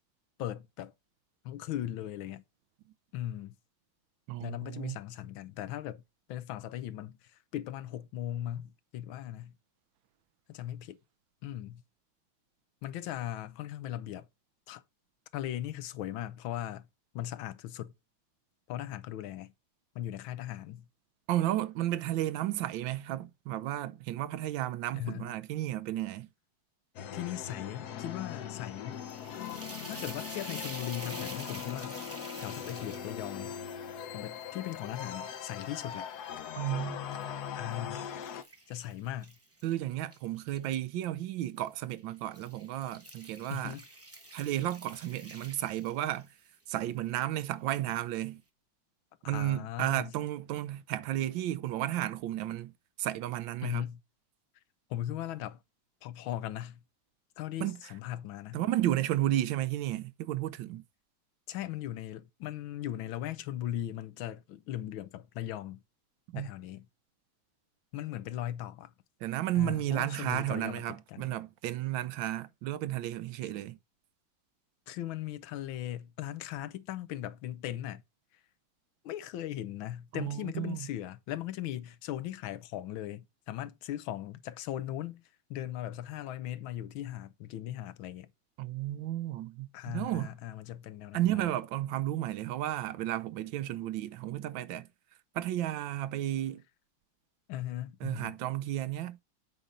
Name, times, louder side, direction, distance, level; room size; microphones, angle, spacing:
voice 1, 0.4-0.9 1.4-2.4 3.1-3.5 4.4-6.0 6.3-9.6 10.5-11.0 11.4-11.8 12.8-14.3 14.7-14.8 15.3-16.9 17.1-17.9 18.7-19.5 19.9-20.9 24.9-25.3 27.1-29.0 29.9-32.1 32.4-33.5 34.1-36.1 37.6-38.0 38.7-39.4 43.5-43.8 49.2-50.1 53.6-54.0 54.9-55.6 56.0-56.8 57.4-58.6 61.5-65.8 66.4-66.9 67.9-68.9 69.5-71.3 74.9-78.0 79.0-88.3 89.7-91.5 97.5-98.4, left 12 dB, 80° left, 1.5 m, -38 dB
voice 2, 4.3-5.0 21.3-26.3 36.6-37.0 39.6-43.8 44.3-46.3 46.7-48.4 49.3-52.7 53.0-53.8 57.6-57.9 58.5-60.8 66.3-66.5 69.2-73.8 80.1-80.9 88.6-90.3 91.1-94.9 95.3-96.6 98.0-99.2, right 13 dB, 75° right, 1.4 m, -33 dB
sound 1, 27.0-38.4, left 8 dB, 65° left, 1.1 m, -40 dB
sound 2, 28.9-36.1 36.7-40.7 41.6-41.8 42.2-46.4, right 1 dB, 15° right, 0.5 m, -49 dB
7.9 x 5.1 x 4.1 m
omnidirectional pair, 2.2 m